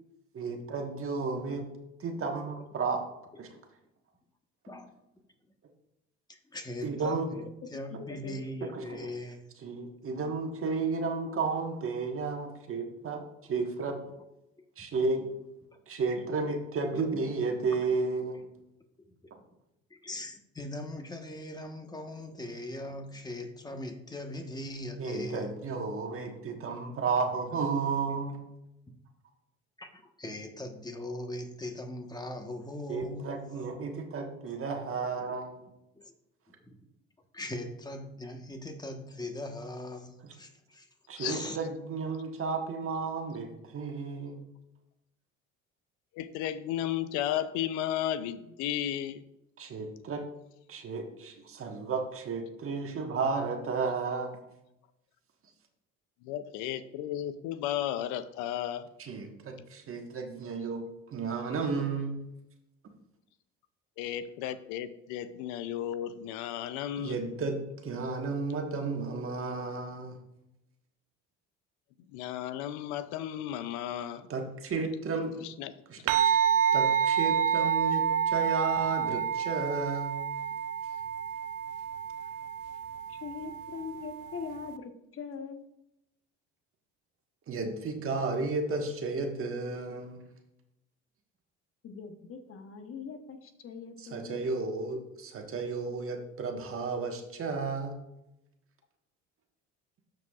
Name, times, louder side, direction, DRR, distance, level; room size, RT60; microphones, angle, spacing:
voice 1, 0.3-1.7 2.0-3.0 3.4-3.5 6.8-7.3 8.6-9.1 9.6-14.0 14.8-15.3 15.9-18.4 25.0-28.4 32.9-35.7 41.1-44.4 49.6-50.3 50.7-54.4 59.0-62.2 67.0-70.2 74.3-75.4 75.9-76.4 76.7-80.2 80.8-81.0 87.5-90.2 94.0-98.0, right 4 dB, 45° right, 3 dB, 1.4 m, -33 dB
voice 2, 6.3-7.4 7.7-9.5 15.7-15.8 19.9-25.5 29.8-33.4 35.9-36.1 36.5-36.8 37.3-40.9 41.2-41.6, left 1 dB, 15° left, 4 dB, 1.2 m, -40 dB
voice 3, 7.9-8.4 83.1-85.6 91.8-94.4, left 5 dB, 45° left, 7 dB, 1.0 m, -42 dB
voice 4, 46.1-49.2 56.2-58.9 64.0-67.2 72.1-74.3 75.6-75.7, left 11 dB, 80° left, 13 dB, 0.5 m, -34 dB
sound 1, 76.1-84.8, right 8 dB, 80° right, 0.5 m, -29 dB
13.0 x 4.8 x 2.4 m, 0.87 s
supercardioid pair, 80°, 30 cm